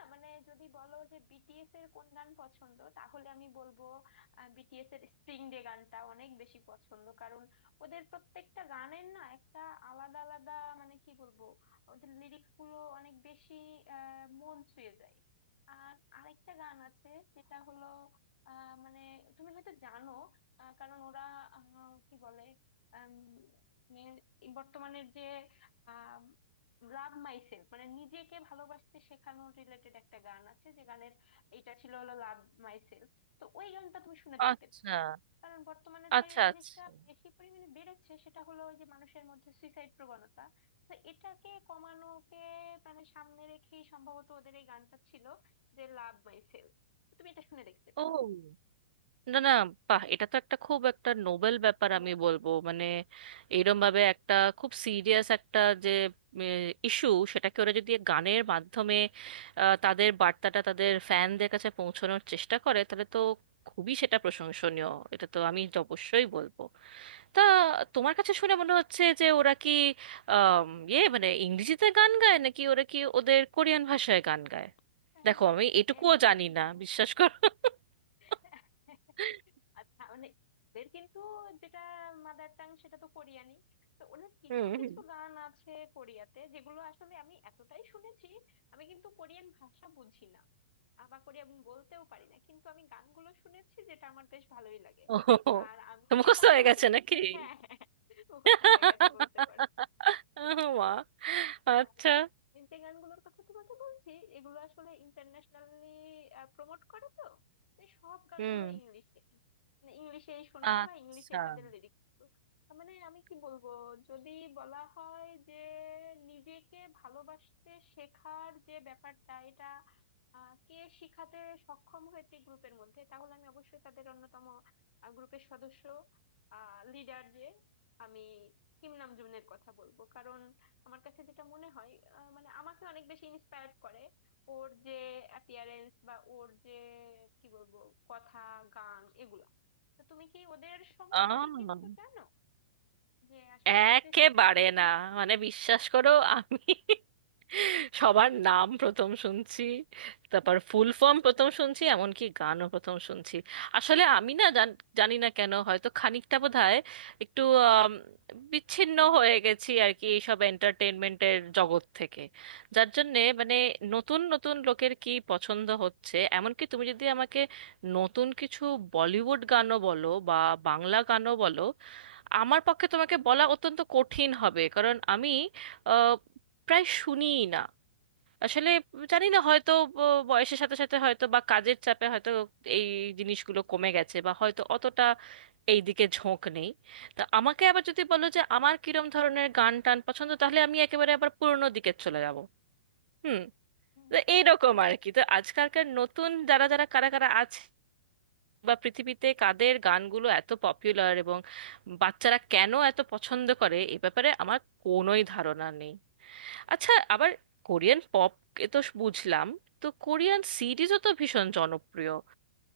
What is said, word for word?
মানে যদি বলো যে বিটিএস এর কোন গান পছন্দ, তাহলে আমি বলবো বিটিএস এর স্প্রিং ডে গানটা অনেক বেশি পছন্দ। কারণ ওদের প্রত্যেকটা গানের না একটা আলাদা আলাদা, মানে কি বলবো, ওদের লিরিক্স গুলো অনেক বেশি আহ, মন ছুঁয়ে যায়। আর আরেকটা গান আছে যেটা হলো আহ, মানে তুমি হয়তো জানো, আহ, কারণ ওরা আহ, কি বলে, আম, মানে এই বর্তমানের যে লাভ মাইসেলফ, মানে নিজেকে ভালোবাসতে শেখানো রিলেটেড একটা গান আছে, যে গানের এটা ছিল হলো লাভ মাইসেলফ। তো ওই গানটা তুমি শুনে দেখতে পারো। আচ্ছা, কারণ বর্তমানে যে আচ্ছা, জিনিসটা আচ্ছা। বেশি পরিমাণে বেড়েছে সেটা হলো ওই যে মানুষের মধ্যে সুইসাইড প্রবণতা। তো এটাকে কমানোকে মানে সামনে রেখেই সম্ভবত ওদের এই গানটা ছিল, যে লাভ মাইসেলফ। তুমি এটা শুনে দেখতে পারো। ও, না, না, বাহ, এটা তো একটা খুব একটা নোবেল ব্যাপার আমি বলবো। মানে এরম ভাবে একটা খুব সিরিয়াস একটা যে ইস্যু, সেটাকে ওরা যদি গানের মাধ্যমে আহ, তাদের বার্তাটা তাদের ফ্যানদের কাছে পৌঁছানোর চেষ্টা করে, তাহলে তো খুবই সেটা প্রশংসনীয়। এটা তো আমি অবশ্যই বলবো। তা তোমার কাছে শুনে মনে হচ্ছে যে ওরা কি আম, ইয়ে মানে ইংরেজিতে গান গায়, নাকি ওরা কি ওদের কোরিয়ান ভাষায় গান গায়? হ্যাঁ, দেখো, আমি এটুকুও জানি না, বিশ্বাস করো। আচ্ছা, মানে ওদের কিন্তু যেটা মাদার টাং সেটা তো কোরিয়ানি। তো ওদের কিছু হুম, হুম। কিছু গান আছে কোরিয়াতে যেগুলো আসলে আমি এতটাই শুনেছি, আমি কিন্তু কোরিয়ান ভাষা বুঝি না, আবার কোরিয়ান বলতেও পারি না, কিন্তু আমি গানগুলো শুনেছি, যেটা আমার বেশ ভালোই লাগে। ও, আর আমি মুখস্থ হয়ে গেছে নাকি? হ্যাঁ, মুখস্থ হয়ে গেছে বলতে পারো। মা, আর আচ্ছা। এই যে গানগুলোর কথা তোমাকে বলছি, এগুলো আসলে ইন্টারন্যাশনালি প্রমোট করে। তো এই সব গানগুলো হুম। ইংলিশে, মানে ইংলিশেই শোনায় বা ইংলিশে আচ্ছা। তাদের লিরিক্স। মানে আমি কি বলবো, যদি বলা হয় যে নিজেকে ভালোবাসতে শেখার যে ব্যাপারটা, এটা আহ, কে শিখাতে সক্ষম হয়েছে গ্রুপের মধ্যে, তাহলে আমি অবশ্যই তাদের অন্যতম গ্রুপের সদস্য, লিডার যে, আমি কিম নামজুনের কথা বলবো। কারণ আমার কাছে যেটা মনে হয়, আহ, মানে আমাকে অনেক বেশি ইন্সপায়ার্ড করে ওর যে অ্যাপিয়ারেন্স বা ওর যে কি বলবো কথা, গান, এগুলা। তো তুমি কি ওদের সম্পর্কে কিছু আহ জানো, যে আসলে ওদের যে একেবারে না। মানে বিশ্বাস করো, আমি সবার নাম প্রথম শুনছি, তারপর ফুল ফর্ম প্রথম শুনছি, এমনকি গানও প্রথম শুনছি। আসলে আমি না জান- জানি না কেন, হয়তো খানিকটা বোধহয় একটু আম, বিচ্ছিন্ন হয়ে গেছি আর কি এইসব এন্টারটেনমেন্টের জগৎ থেকে। যার জন্যে মানে নতুন নতুন লোকের কি পছন্দ হচ্ছে, এমনকি তুমি যদি আমাকে নতুন কিছু বলিউড গানও বলো বা বাংলা গানও বলো, আমার পক্ষে তোমাকে বলা অত্যন্ত কঠিন হবে, কারণ আমি আহ, প্রায় শুনিই না আসলে। জানি না, হয়তো ব- বয়সের সাথে সাথে হয়তো বা কাজের চাপে হয়তো এই জিনিসগুলো কমে গেছে, বা হয়তো অতটা এই দিকে ঝোঁক নেই। তা আমাকে আবার যদি বলো যে আমার কিরম ধরনের গান টান পছন্দ, তাহলে আমি একেবারে আবার পুরোনো দিকে চলে যাব। হুম। তো এইরকম আর কি। তো আজকালকার নতুন যারা যারা কারা কারা আছে, বা পৃথিবীতে কাদের গানগুলো এত পপুলার এবং বাচ্চারা কেন এত পছন্দ করে, এ ব্যাপারে আমার কোনোই ধারণা নেই। আচ্ছা, আবার কোরিয়ান পপ এ তো বুঝলাম, তো কোরিয়ান সিরিজও তো ভীষণ জনপ্রিয়।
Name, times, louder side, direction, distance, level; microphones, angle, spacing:
voice 1, 0.0-15.1 15.7-18.2 18.5-22.6 22.9-23.6 23.9-26.4 26.8-33.1 33.4-34.7 35.4-45.4 45.7-46.7 47.2-48.2 75.1-76.1 78.2-79.3 79.7-80.3 80.7-83.6 84.0-90.5 91.0-95.1 95.5-96.8 97.3-97.8 98.1-99.6 101.8-101.9 102.5-107.4 107.8-109.0 109.3-109.4 109.8-111.9 112.2-112.3 112.7-120.0 120.3-124.6 125.0-126.1 126.5-127.6 128.0-128.5 128.8-134.1 134.5-139.5 140.0-141.7 142.0-142.3 143.2-144.1 194.0-194.2, left 10 dB, 60° left, 4.0 m, -52 dB
voice 2, 34.9-35.2 36.1-36.5 48.0-48.5 49.3-63.4 63.8-65.0 65.3-74.7 75.2-77.7 79.2-79.4 84.5-84.9 95.1-95.6 96.1-97.4 98.5-99.1 99.6-99.7 100.0-102.3 108.4-108.8 110.6-110.9 111.3-111.5 141.1-141.9 143.7-147.0 147.5-158.0 158.3-176.2 176.7-177.7 178.4-192.5 193.2-193.5 194.1-197.6 198.6-204.6 204.8-206.0 206.2-207.4 207.7-208.3 208.6-212.3, right 11 dB, 55° right, 0.5 m, -27 dB
figure-of-eight pair, 105°, 6 cm